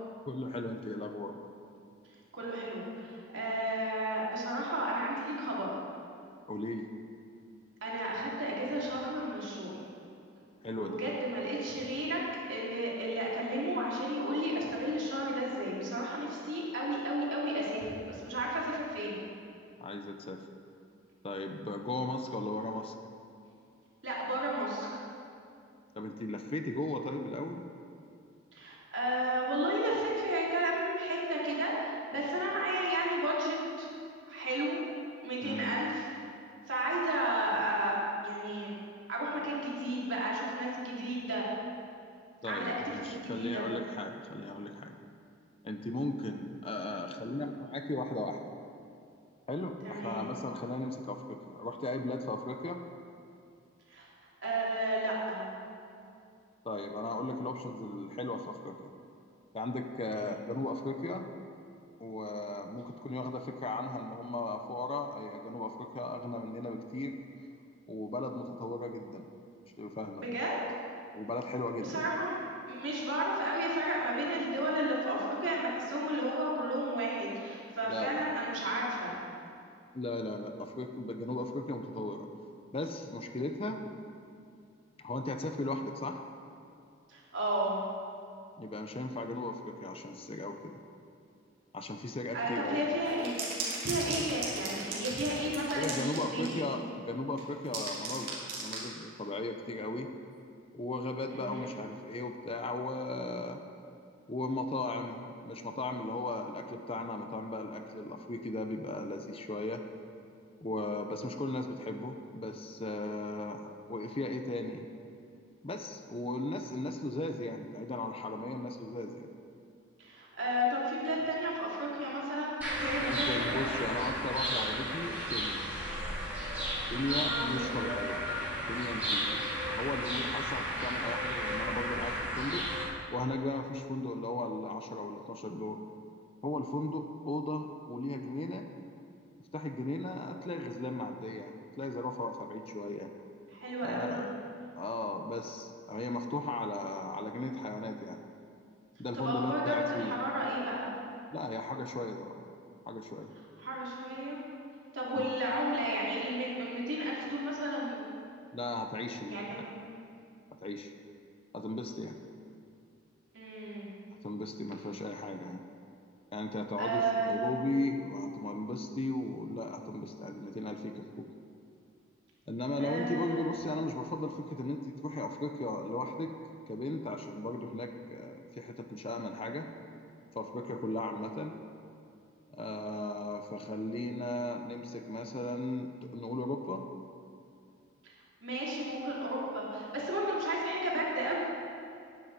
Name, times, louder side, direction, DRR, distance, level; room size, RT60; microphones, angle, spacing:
voice 1, 0.3-1.4 6.5-6.9 10.6-11.0 19.8-20.4 21.2-23.0 26.0-27.7 35.4-35.7 42.4-45.0 45.6-48.4 49.5-52.8 56.6-58.9 59.5-61.3 62.0-67.2 67.9-69.3 69.8-70.2 71.1-72.1 77.9-78.2 79.9-82.3 82.7-83.8 85.0-86.2 88.6-90.8 91.7-92.9 95.7-100.1 100.7-103.6 104.3-109.8 110.6-114.9 115.6-119.3 123.0-125.7 126.9-128.3 128.7-132.7 133.1-135.8 136.4-138.7 139.5-143.1 143.8-144.4 144.8-148.2 149.0-150.2 151.3-152.4 152.9-153.3 155.2-155.3 158.5-159.6 160.6-160.9 161.5-162.2 164.2-165.6 166.3-171.3 172.5-176.3 176.7-179.7 180.3-181.6 182.5-186.8, left 2 dB, 30° left, 6 dB, 0.7 m, -37 dB
voice 2, 2.3-5.7 7.8-9.8 10.8-12.2 12.5-19.2 24.0-25.0 28.5-33.9 34.3-34.8 35.2-36.0 36.7-38.0 38.2-38.8 39.1-41.4 42.4-43.7 49.8-50.3 53.9-54.1 54.4-55.4 60.0-60.3 70.2-70.7 71.9-79.1 87.1-87.8 92.3-93.4 93.8-96.6 101.3-101.7 120.0-123.7 126.7-128.0 143.5-144.2 149.2-150.9 153.6-154.4 154.9-158.0 159.3-159.8 163.3-163.9 166.8-167.5 172.8-173.5 188.0-188.1 188.4-191.4, right 1 dB, 75° right, -4 dB, 3.3 m, -33 dB
sound 1, 93.0-96.7 97.4-98.9, right 4 dB, 50° right, 2.8 m, -37 dB
sound 2, 122.6-132.8, equal, 10° right, 3.1 m, -34 dB
18.5 x 9.5 x 4.3 m, 2.4 s
head